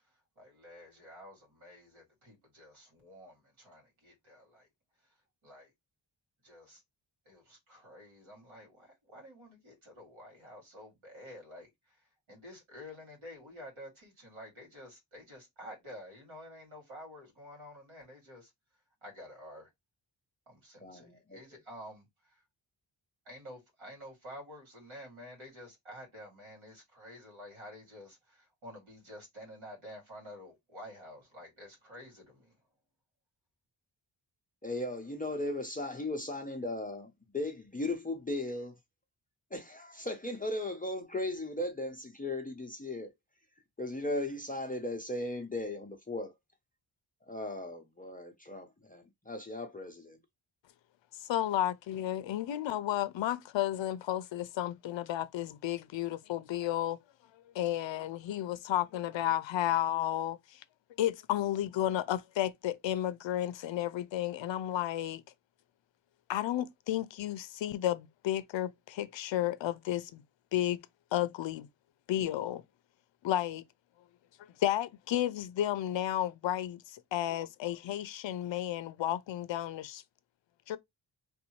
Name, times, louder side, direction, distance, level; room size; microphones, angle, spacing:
voice 1, 0.4-4.7 5.4-5.7 6.4-6.8 7.3-11.7 12.3-18.5 19.0-19.7 20.5-22.1 23.3-32.5, equal, 85° right, 2.4 m, -50 dB
voice 2, 20.8-21.5 34.6-38.8 39.5-43.1 43.8-46.3 47.3-50.2, left 1 dB, 20° left, 0.6 m, -37 dB
voice 3, 51.1-57.0 57.5-60.6 61.0-65.2 66.3-70.2 70.5-70.8 71.1-71.7 72.1-72.6 73.2-73.6 74.4-80.0 80.7-80.8, left 12 dB, 70° left, 0.5 m, -32 dB
3.5 x 2.6 x 3.0 m
wide cardioid pair, 125°, 47 cm